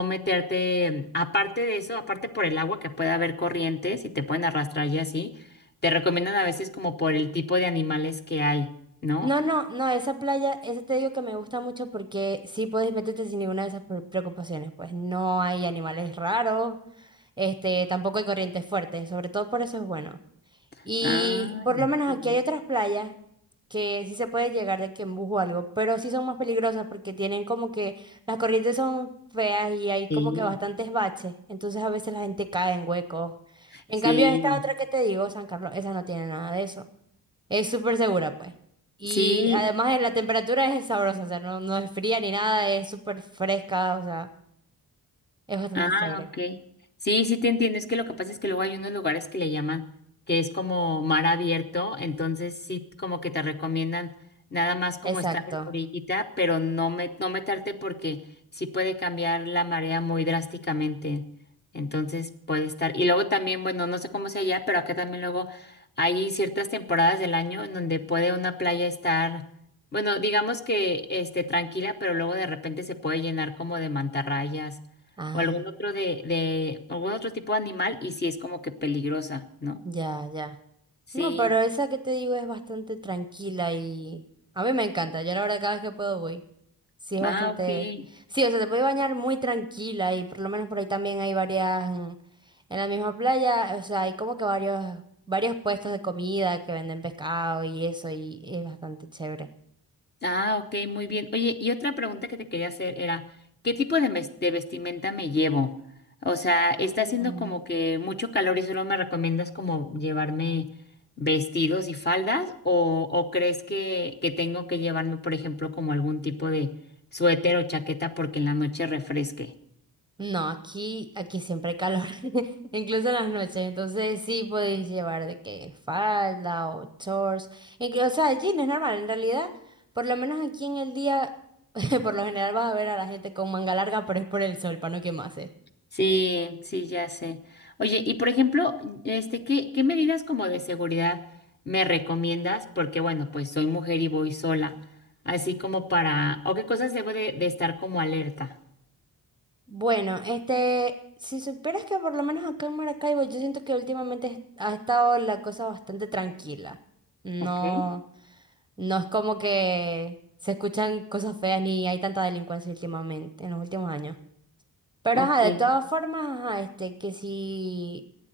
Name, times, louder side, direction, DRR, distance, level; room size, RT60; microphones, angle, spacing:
voice 1, 0.0-5.3 5.8-8.7 9.0-9.3 21.0-21.9 22.2-22.4 30.1-30.6 33.7-34.6 39.1-39.6 45.7-46.6 47.0-49.8 50.3-54.1 54.5-58.2 58.5-61.2 61.7-69.4 69.9-74.7 75.3-79.8 81.2-81.5 87.2-88.0 100.2-103.2 103.6-105.7 106.2-110.7 111.2-116.7 117.1-119.5 135.9-141.2 141.7-144.7 145.2-148.5 157.6-157.8 165.1-165.7, left 2 dB, 30° left, 9 dB, 0.8 m, -27 dB
voice 2, 9.2-16.8 17.4-20.2 20.8-23.2 23.7-33.3 33.6-36.9 37.5-38.5 39.0-44.3 45.5-46.3 55.0-55.7 75.2-75.6 79.8-80.6 81.1-84.2 84.6-86.4 87.1-87.9 88.3-92.2 92.7-95.0 95.3-99.5 107.0-107.6 120.2-129.5 130.0-131.3 131.7-135.5 149.7-150.9 151.2-156.8 157.2-158.0 158.8-160.2 160.4-164.1 165.0-168.0, right 2 dB, 10° right, 11 dB, 0.7 m, -28 dB
11.5 x 8.7 x 9.1 m, 0.73 s
wide cardioid pair, 155°, 37 cm